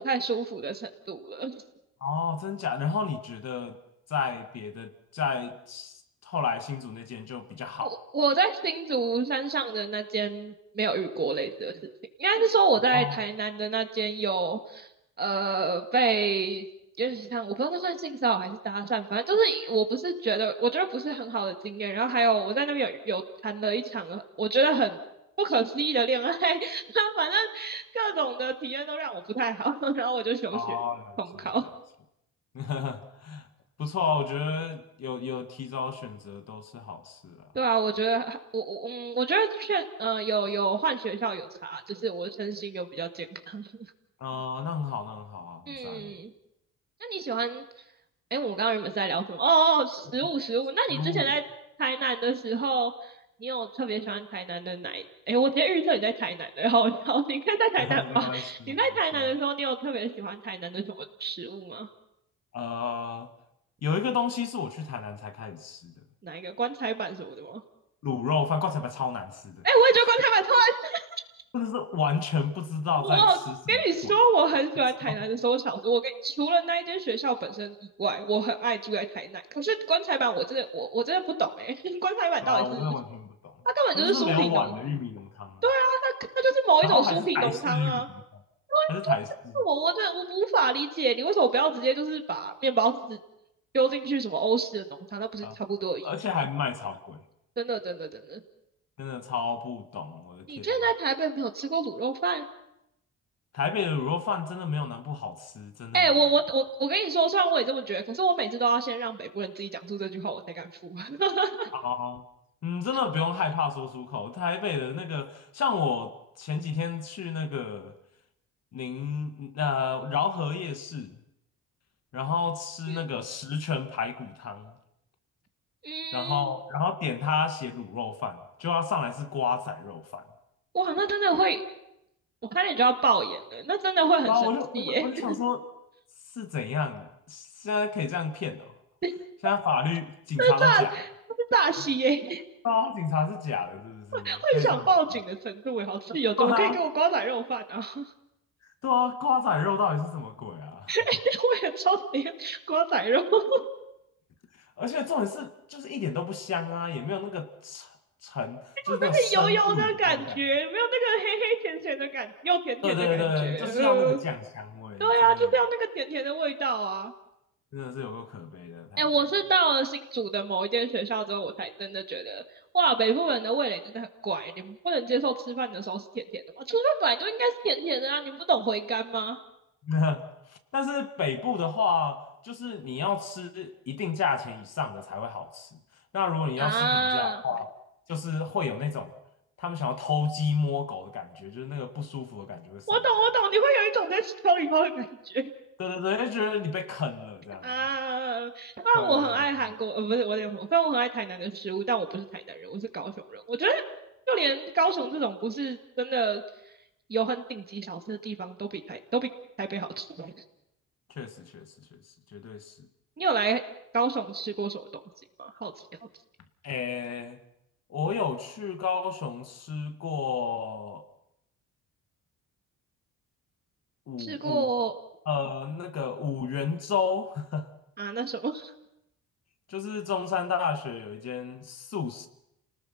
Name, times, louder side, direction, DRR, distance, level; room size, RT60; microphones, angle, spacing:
voice 1, 0.0-1.6 7.8-11.8 12.2-14.9 15.2-16.7 17.0-25.0 25.4-30.8 31.2-31.6 37.6-43.7 45.7-46.3 47.0-47.6 48.3-51.4 51.8-53.1 53.4-61.9 66.2-67.6 69.6-71.0 73.0-73.4 73.7-82.8 83.7-84.7 85.6-88.1 88.7-89.1 89.5-93.2 93.7-94.9 95.1-96.1 96.4-96.5 97.6-98.4 100.5-102.4 105.9-111.7 125.8-126.4 130.7-131.6 132.4-134.3 134.7-135.4 139.0-139.1 140.4-140.9 141.5-142.4 144.1-148.1 150.9-153.7 158.9-164.2 165.0-167.1 169.0-172.4 172.7-179.4 186.6-187.4 192.9-195.5 197.6-203.8 204.3-206.4 207.1-209.3 209.6-210.3 213.2-213.6 213.9-214.8 215.4-215.7 224.2-224.9 228.0-228.7, right 4 dB, 30° right, 8 dB, 2.1 m, -26 dB
voice 2, 2.0-3.8 4.1-5.9 6.3-7.9 12.9-13.2 30.5-31.2 32.5-33.4 33.8-37.4 44.2-46.1 50.9-51.3 57.8-58.4 62.5-63.3 63.8-65.9 68.0-69.6 71.5-73.6 74.0-74.1 75.1-75.2 82.4-83.5 83.9-85.6 86.8-88.0 88.9-89.3 95.4-95.5 96.0-97.2 99.0-100.7 103.5-106.0 111.7-112.2 112.6-116.1 116.4-117.9 118.7-121.2 122.1-124.7 126.1-130.2 134.2-135.6 136.4-138.6 139.4-141.0 142.6-144.8 146.4-146.8 148.8-151.0 154.8-158.0 158.2-160.4 162.8-165.5 167.7-169.0 179.8-180.2 180.7-185.8 186.1-187.7 188.1-189.1 189.6-192.8 195.8-197.7 198.9-199.3 211.2-211.7 212.3-212.6 216.6-217.4 217.9-221.0 224.1-224.7 225.3-227.7 229.7-232.3, left 6 dB, 55° left, 9 dB, 2.0 m, -30 dB
28.0 x 19.5 x 5.8 m, 0.79 s
cardioid pair, 90°, 30 cm